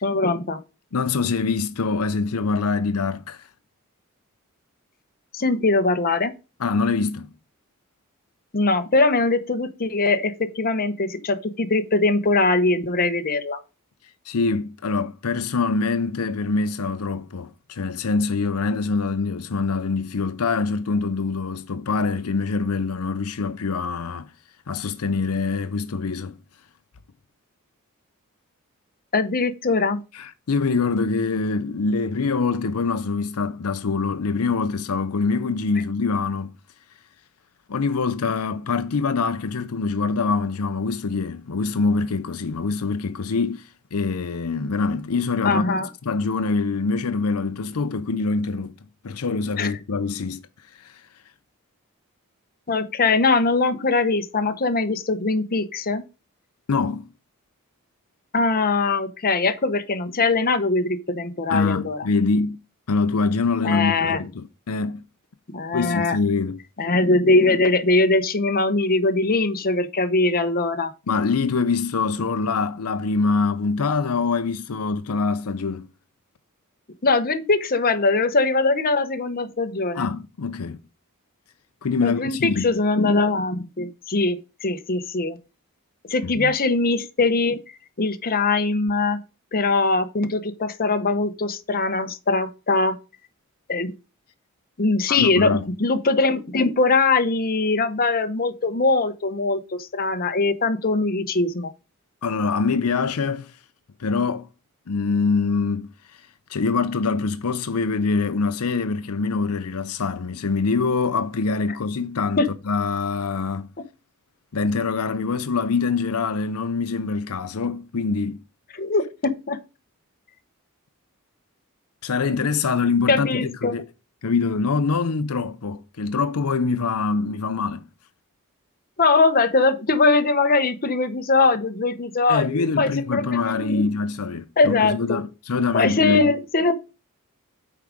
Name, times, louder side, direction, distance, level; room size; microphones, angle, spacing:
voice 1, 0.0-0.6 5.3-6.3 8.5-13.6 29.1-30.0 45.4-45.9 49.6-49.7 52.7-56.0 58.3-62.1 63.6-64.2 65.5-66.2 66.8-70.9 77.0-80.1 82.0-85.4 86.1-87.6 88.0-89.2 89.5-93.0 93.7-93.9 94.8-101.7 112.4-112.5 118.7-119.6 123.1-123.8 129.0-133.9 134.6-135.2 135.7-136.7, left 3 dB, 45° left, 1.0 m, -21 dB
voice 2, 0.9-3.5 6.6-7.3 14.3-24.3 24.7-26.3 30.1-36.5 37.7-45.6 46.0-48.7 49.0-50.4 50.8-50.9 56.7-57.1 61.5-62.6 62.9-65.0 65.7-66.6 71.1-75.9 79.9-80.8 81.8-82.7 86.2-86.5 95.1-95.7 102.2-103.5 104.0-104.5 104.9-105.9 106.5-113.7 114.5-118.4 122.0-123.8 124.2-127.9 132.3-136.3, left 4 dB, 90° left, 0.6 m, -24 dB
8.6 x 4.8 x 5.1 m
head